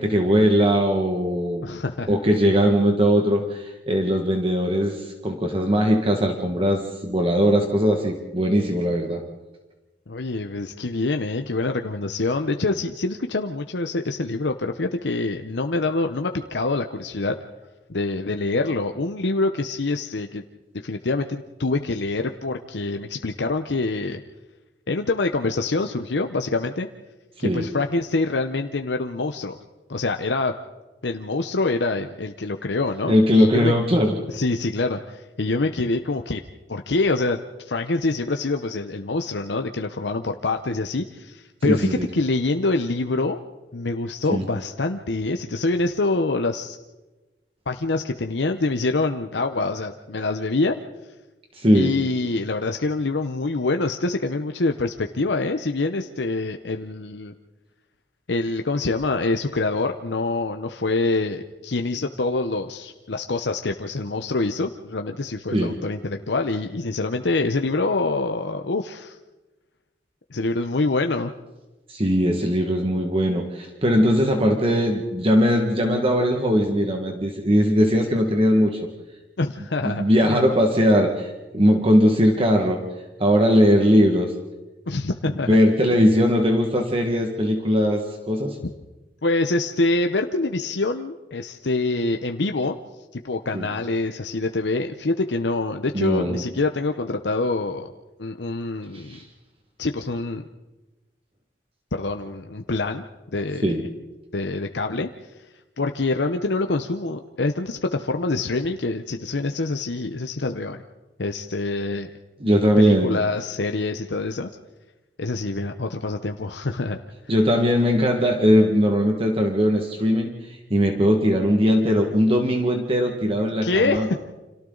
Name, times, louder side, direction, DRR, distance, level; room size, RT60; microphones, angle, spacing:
voice 1, 0.0-1.7 2.1-9.2 27.4-27.7 33.1-34.2 41.7-42.1 44.3-44.4 51.5-51.9 65.5-65.7 71.9-78.8 79.8-82.8 83.2-84.3 85.2-88.6 93.5-93.7 95.9-96.4 98.9-99.2 103.6-103.9 112.4-113.2 117.3-124.1, equal, 30° right, 3 dB, 1.7 m, -20 dB
voice 2, 1.6-2.2 10.1-17.3 17.9-20.4 20.7-24.2 24.9-26.9 27.4-29.5 29.9-30.5 31.0-33.7 34.3-36.4 36.7-43.4 43.7-46.8 47.7-50.8 51.7-57.3 58.3-69.2 70.3-71.3 79.4-80.4 84.9-85.6 85.9-86.0 89.2-92.8 93.2-97.9 98.2-99.2 99.8-100.4 101.9-103.0 103.3-103.7 104.3-105.1 105.8-110.8 111.2-112.1 112.8-114.5 115.2-117.0 123.6-124.2, left 3 dB, 75° left, 6 dB, 0.9 m, -25 dB
30.0 x 26.5 x 4.0 m, 1.1 s
head